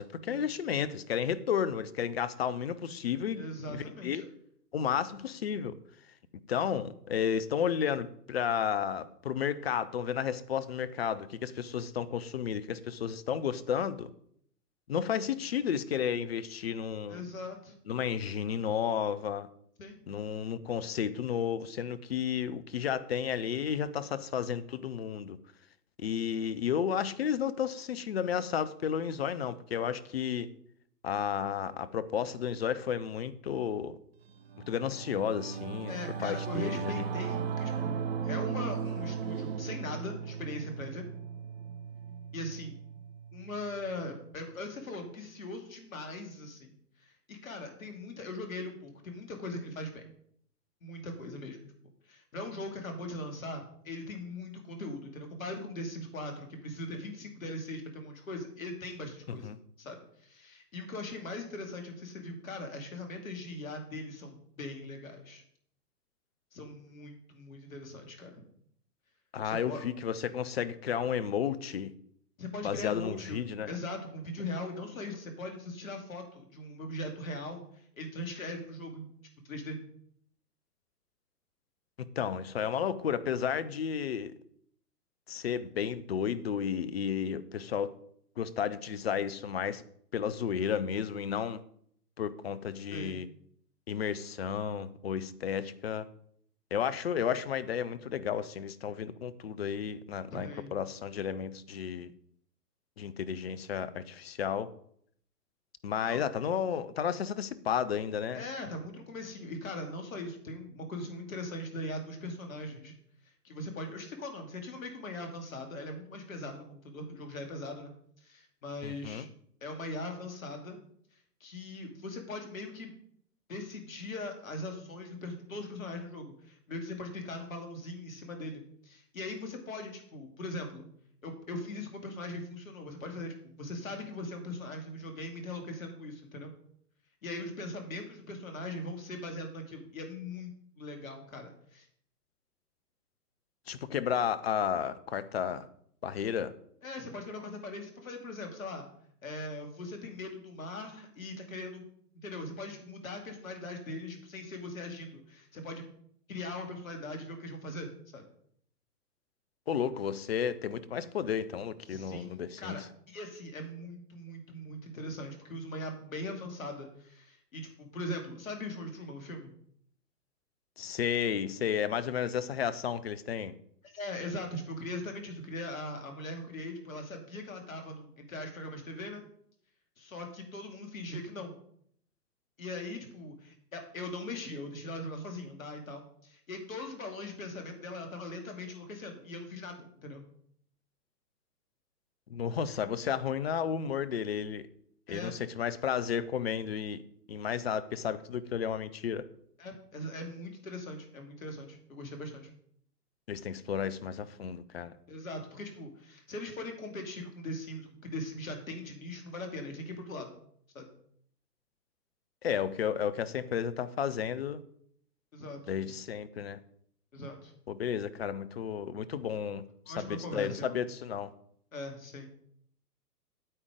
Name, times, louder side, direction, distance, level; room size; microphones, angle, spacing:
voice 1, 0.0-4.2 4.7-5.7 6.5-14.1 14.9-17.2 17.9-19.5 20.1-25.4 26.0-30.5 31.0-33.9 34.7-36.0 36.2-37.1 59.3-59.6 69.3-71.9 72.6-73.7 82.2-84.3 85.3-87.9 88.4-89.8 90.1-91.6 92.2-93.3 93.9-96.1 96.7-102.1 103.0-104.7 105.8-108.4 118.8-119.3 143.7-145.7 146.0-146.5 159.7-162.8 170.8-173.5 192.3-194.6 195.1-197.0 197.3-199.2 203.3-204.9 212.4-214.6 215.7-216.6 217.7-221.3, left 8 dB, 40° left, 0.7 m, -32 dB
voice 2, 3.4-4.3 17.1-17.7 19.8-20.0 35.9-38.0 38.2-41.0 42.3-42.7 43.3-46.7 47.0-50.0 50.8-51.6 52.1-59.5 59.8-65.4 66.5-68.4 69.4-69.8 72.4-73.4 73.7-79.1 79.4-79.8 92.9-93.2 100.3-100.7 106.0-106.2 108.3-112.9 113.4-117.9 118.2-119.3 119.6-120.8 121.4-122.9 123.5-130.8 131.2-136.5 137.2-140.5 140.8-141.9 146.8-148.9 149.2-151.9 152.2-155.8 156.3-158.2 161.9-169.5 173.8-179.2 180.0-181.6 182.6-190.3 195.1-195.3 199.6-202.5 205.1-210.3 210.7-210.9 215.3-215.6 217.1-217.5 219.9-220.8 221.7-222.3, left 1 dB, 55° left, 2.5 m, -40 dB
Singing / Musical instrument, 34.3-44.0, right 6 dB, 40° right, 0.9 m, -37 dB
8.8 x 8.7 x 5.0 m
figure-of-eight pair, 125°, 48 cm